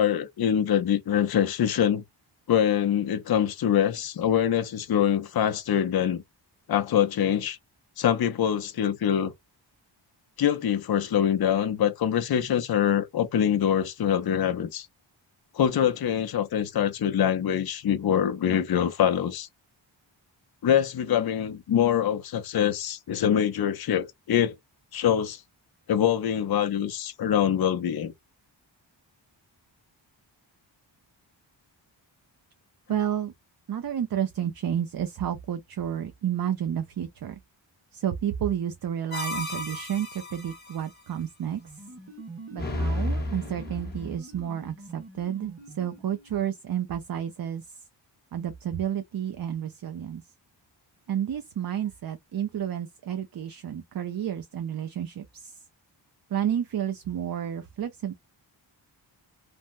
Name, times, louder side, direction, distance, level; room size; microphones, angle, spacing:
voice 1, 0.0-2.0 2.5-6.2 6.7-7.6 8.0-9.3 10.4-14.9 15.5-19.5 20.6-24.5 24.9-25.4 25.9-28.1, left 9 dB, 55° left, 0.5 m, -24 dB
voice 2, 32.9-33.3 33.7-37.4 37.9-41.6 42.5-47.8 48.3-50.2 51.1-55.6 56.3-58.1, right 9 dB, 50° right, 0.5 m, -31 dB
sound 1, 39.1-40.8 42.6-44.2, left 1 dB, 20° left, 0.9 m, -32 dB
sound 2, 41.5-46.4, right 2 dB, 30° right, 1.0 m, -45 dB
3.3 x 2.0 x 2.5 m
wide cardioid pair, 170°, 46 cm